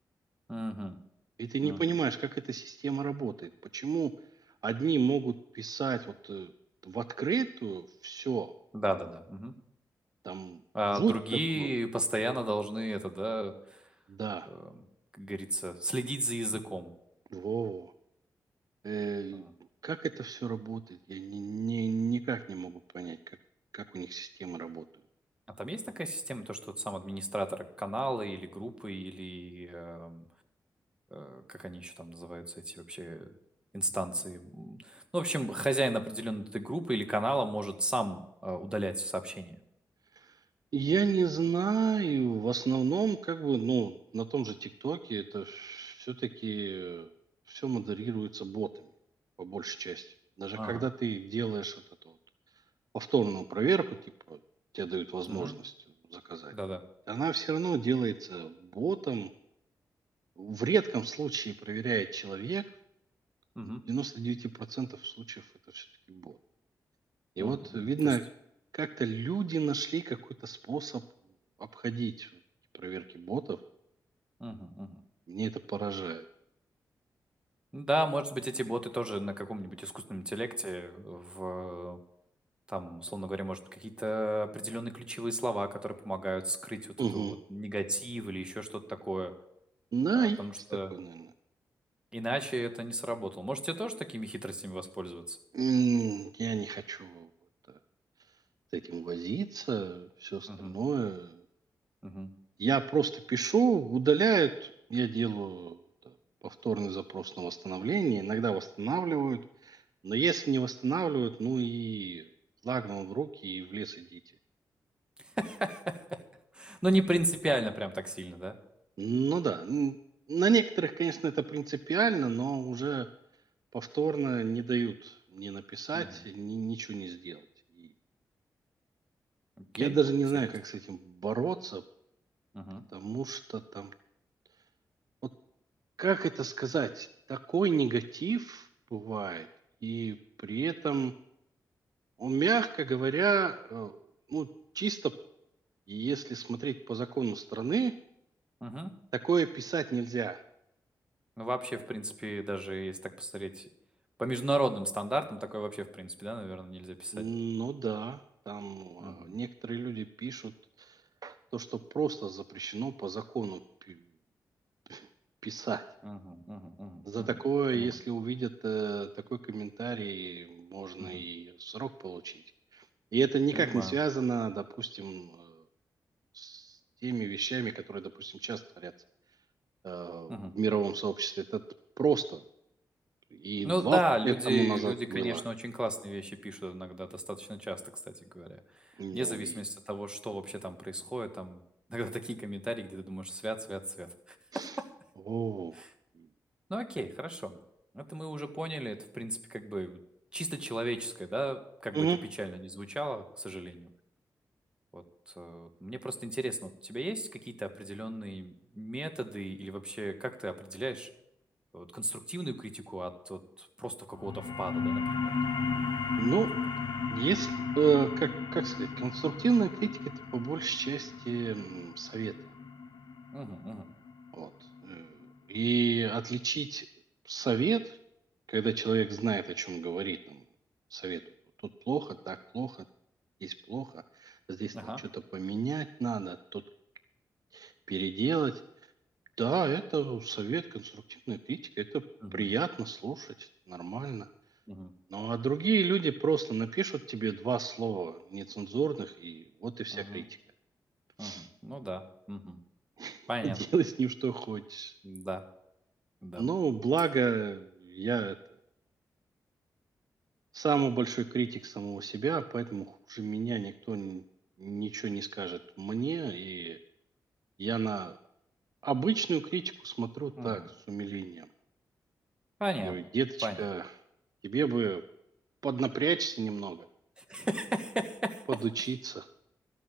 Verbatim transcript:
Мгм. И ты не Мгм. понимаешь, как эта система работает. Почему одни могут писать вот, э, в открытую всё Да-да-да. Мгм. там А жуть такую. другие постоянно должны это, да, Да. эм, как говорится, следить за языком. Во-во. Э, А. как это всё работает, я ни ни никак не могу понять, как как у них системы работают. А там есть такая система, то, что вот сам администратор канала или группы, или, эм, э, как они еще там называются, эти вообще инстанции? М, ну, в общем, хозяин определенной этой группы или канала может сам, а, удалять сообщения. Я не знаю. В основном, как бы, ну, на том же "ТикТоке" это всё-таки всё модерируется ботами, по большей части. Даже когда Ага. ты делаешь вот эту вот повторную проверку, типа те дают Мгм. возможность заказать, Да-да. она всё равно делается ботом. В редком случае проверяет человек. В Мгм. девяноста девяти процентах случаев это всё-таки бот. И Мгм, вот, мгм. То видно, есть как-то люди нашли какой-то способ обходить проверки ботов. Мгм, мгм. Меня это поражает. Да, может быть, эти боты тоже на каком-нибудь искусственном интеллекте в там, условно говоря, может, какие-то определенные ключевые слова, которые помогают скрыть вот эту Мгм. вот негатив или еще что-то такое. Да, А, потому есть что такое, наверно. иначе это не сработало. Может, те тоже такими хитростями воспользоваться? М, я не хочу это с этим возиться, всё Мгм. остальное. Мгм. Я просто пишу, удаляют, я делаю это повторный запрос на восстановление. Иногда восстанавливают, но если не восстанавливают, ну и флаг вам в руки и в лес идите. Ну, не принципиально прям так сильно, да? Ну да, н на некоторых, конечно, это принципиально, но уже повторно не дают ни написать, Мгм. ни ничего не сделать. И я Окей, даже не знаю, как интересно. с этим бороться, Мгм. потому что там вот как это сказать, такой негатив бывает, и при этом он, мягко говоря, э, ну, чисто если смотреть по закону страны Мгм. такое писать нельзя. Ну, вообще, в принципе, даже если так посмотреть, по международным стандартам такое вообще, в принципе, да, наверно, нельзя писать. Ну да, там, а, Мгм. некоторые люди пишут то, что просто запрещено по закону пи писать. Мгм, мгм, мгм, За мгм. такое, Понимаю. если увидят, э, такой комментарий, можно Мгм. и срок получить. И это никак не Понимаю. связано, допустим, э, с теми вещами, которые, допустим, щас творятся, э, Мгм. в мировом сообществе. Это т просто. И Ну двадцать да, лет тому люди назад люди, было. конечно, очень классные вещи пишут иногда, достаточно часто, кстати говоря. Вне Ну и зависимости от того, что вообще там происходит, там иногда такие комментарии, где ты думаешь: "Свят, свят, свят". О. Ну, окей, хорошо. Это мы уже поняли. Это, в принципе, как бы чисто человеческое, да, как бы это Мгм. печально ни звучало, к сожалению. Вот, э, мне просто интересно, вот у тебя есть какие-то определенные методы или вообще как ты определяешь вот конструктивную критику от вот просто какого-то впада, да, например? Ну, если, э, как как сказать, конструктивная критика- это по большей части, м, советы. Мгм, мгм. Вот, э, и отличить совет, когда человек знает, о чём говорит, там, советует: "Тут плохо, так плохо, здесь плохо, здесь там Ага. чё-то поменять надо, тут переделать". Да, это совет, конструктивная критика, это Мгм. приятно слушать, нормально. Мгм. Ну, а другие люди просто напишут тебе два слова нецензурных, и вот и вся Мгм. критика. Мгм. Ну да. Мгм. И Понятно. делай с ним что хочешь. Да. Да. Ну, благо я это самый большой критик самого себя, поэтому хуже меня никто н ничего не скажет мне, и я на обычную критику смотрю так, Мгм. с умилением. Говорю: Понятно, понятно. "Деточка, тебе бы поднапрячься немного" "подучиться".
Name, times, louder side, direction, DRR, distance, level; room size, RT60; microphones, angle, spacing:
voice 1, 0.5-1.0 1.6-1.8 8.7-9.5 10.7-13.8 14.5-14.9 15.2-16.9 19.3-19.5 25.6-30.2 31.1-33.3 33.7-39.6 50.6-50.8 55.3-55.5 56.5-56.8 63.6-63.8 67.4-67.9 74.4-75.0 77.7-82.0 82.7-89.3 90.2-90.9 92.1-95.4 100.5-100.7 102.0-102.3 115.4-116.2 116.5-118.6 125.9-126.2 129.6-130.0 132.5-132.8 148.6-148.9 151.4-153.7 154.2-157.2 159.0-159.3 166.0-167.4 167.7-168.0 171.0-171.2 173.5-173.9 180.3-180.5 183.6-187.8 188.3-188.5 188.8-191.6 191.9-194.9 195.7-195.9 196.7-197.6 197.9-200.0 200.3-202.1 202.4-203.9 204.9-211.1 211.7-215.3 223.3-223.9 234.7-235.0 242.2-242.5 244.7-244.9 249.9-250.3 251.2-252.0 252.3-252.6 253.3-253.6 255.0-255.4 256.2-256.4 270.4-270.7 272.6-273.0 273.4-273.6 277.2-278.4, right 1 dB, 10° right, 5 dB, 1.8 m, -35 dB
voice 2, 1.4-4.1 4.6-6.5 6.8-8.5 10.2-10.6 10.9-11.1 11.6-11.7 14.1-14.5 17.3-17.9 18.8-19.5 19.8-23.4 23.7-24.8 40.2-40.3 40.7-47.1 47.5-48.7 49.4-51.8 52.9-54.4 54.7-55.7 56.1-56.5 57.1-59.3 60.4-62.6 63.9-66.4 67.4-68.2 68.7-71.0 71.7-72.3 72.7-73.6 75.3-76.2 87.0-87.4 89.9-90.4 90.9-91.3 95.5-97.3 98.7-101.4 102.6-105.8 106.1-106.2 106.4-112.3 112.6-114.2 119.0-120.0 120.3-123.1 123.7-127.4 127.8-127.9 129.8-131.8 132.9-133.9 136.0-139.5 139.8-140.2 140.4-141.1 142.2-144.0 144.3-144.5 144.7-145.1 145.9-147.9 149.2-150.4 157.1-158.2 158.5-160.5 160.8-164.0 164.9-165.1 165.4-165.8 167.0-172.4 172.7-172.9 173.1-175.6 176.3-178.9 179.8-181.6 182.0-182.4 183.3-184.0 184.2-185.4 189.0-189.6 194.5-194.8 195.3-195.8 201.9-202.2 216.2-216.5 217.1-222.3 224.3-225.2 225.5-226.9 227.2-228.0 228.5-230.4 230.9-231.2 231.9-232.8 233.4-236.6 237.5-238.6 239.4-242.0 242.3-244.3 245.1-250.2 251.2-251.5 253.0-254.9 256.4-258.4 260.5-264.2 264.6-266.8 267.6-268.2 268.8-271.5 272.8-273.9 274.4-275.0 275.6-276.9 278.5-279.3, right 6 dB, 55° right, 13 dB, 0.5 m, -32 dB
sound 1, 214.1-225.2, left 5 dB, 70° left, 1.1 m, -35 dB
13.5 x 6.1 x 9.2 m, 0.80 s
cardioid pair, 60°, 8 cm